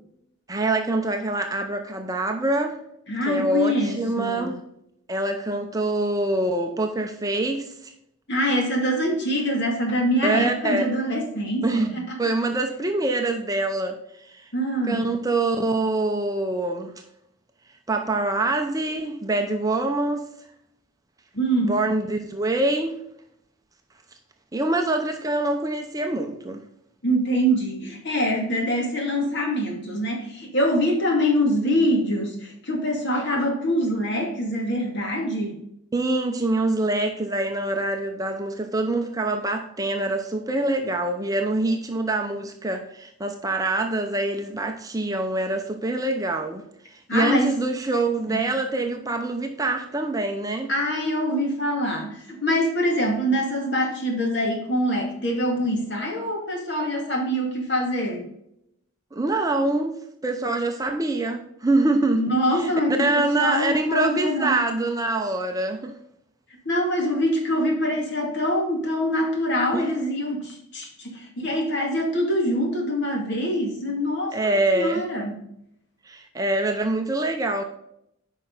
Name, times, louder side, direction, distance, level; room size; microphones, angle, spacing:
voice 1, 0.5-2.8 3.2-4.6 5.1-7.9 10.2-10.9 11.6-14.5 14.9-16.9 17.9-20.2 21.7-23.0 24.5-26.6 35.9-46.6 46.9-50.7 59.1-62.3 62.5-62.7 63.0-66.0 69.7-69.9 74.3-75.1 76.1-77.6, right 2 dB, 15° right, 0.6 m, -25 dB
voice 2, 3.1-4.5 8.3-12.2 14.5-15.0 21.3-21.8 27.0-35.6 47.1-47.6 48.3-48.4 50.7-58.3 62.2-64.6 66.7-75.4, equal, 50° left, 2.3 m, -24 dB
9.0 x 5.5 x 3.9 m
head